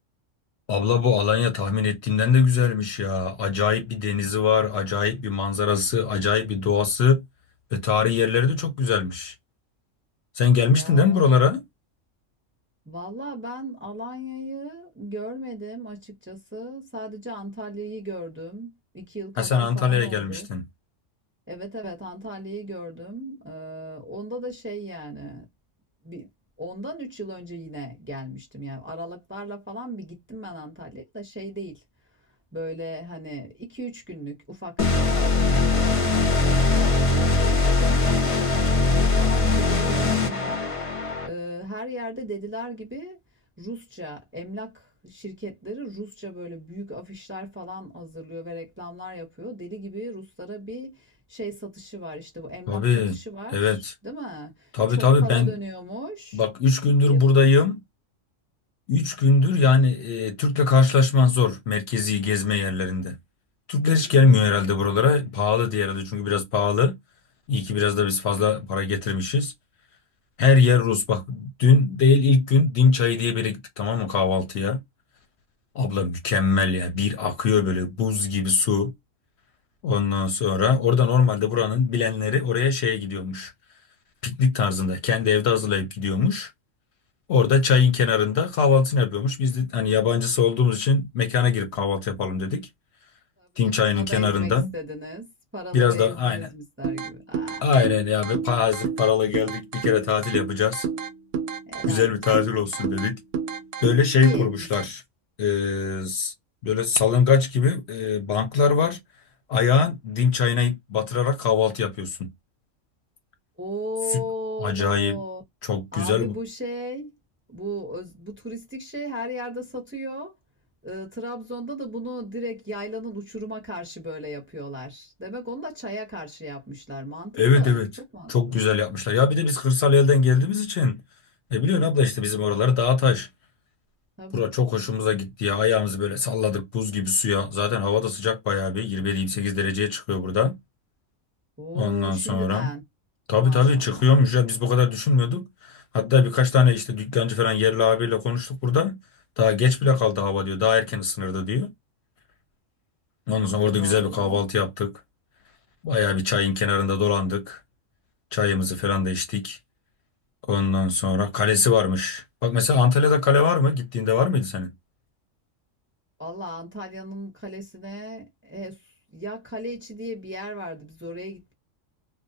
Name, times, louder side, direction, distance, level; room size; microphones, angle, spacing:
voice 1, 0.7-7.2 7.7-9.3 10.4-11.6 19.4-20.6 52.7-53.2 53.5-53.9 54.7-55.5 56.3-57.8 58.9-63.2 63.7-67.0 67.5-69.5 70.4-74.8 75.7-78.9 79.8-83.5 84.2-86.5 87.3-92.7 93.6-94.7 95.7-96.5 97.6-100.9 101.9-103.2 103.8-105.0 105.4-106.3 106.6-109.0 109.5-112.3 114.1-114.2 114.6-115.2 115.7-116.3 127.3-127.9 128.3-131.0 131.5-133.3 134.3-140.6 141.7-142.7 143.3-149.0 149.4-151.7 153.3-154.9 155.8-157.6 158.3-159.6 160.5-164.7, left 5 dB, 65° left, 0.8 m, -21 dB
voice 2, 10.7-11.3 12.9-20.5 21.5-25.5 26.0-26.3 26.6-31.8 32.5-34.8 35.1-43.2 43.6-56.4 56.9-57.4 64.0-64.6 93.4-97.7 101.7-102.1 102.4-102.7 104.2-104.5 104.8-104.9 113.6-115.4 115.9-117.2 117.5-120.3 120.8-127.8 128.1-128.6 134.2-134.4 141.6-142.8 143.4-144.1 153.7-154.4 166.2-171.5, equal, 15° right, 0.5 m, -36 dB
sound 1, 34.8-41.3, left 3 dB, 45° left, 0.4 m, -21 dB
sound 2, 96.8-104.8, right 6 dB, 70° right, 0.8 m, -31 dB
2.2 x 2.1 x 2.6 m
omnidirectional pair, 1.3 m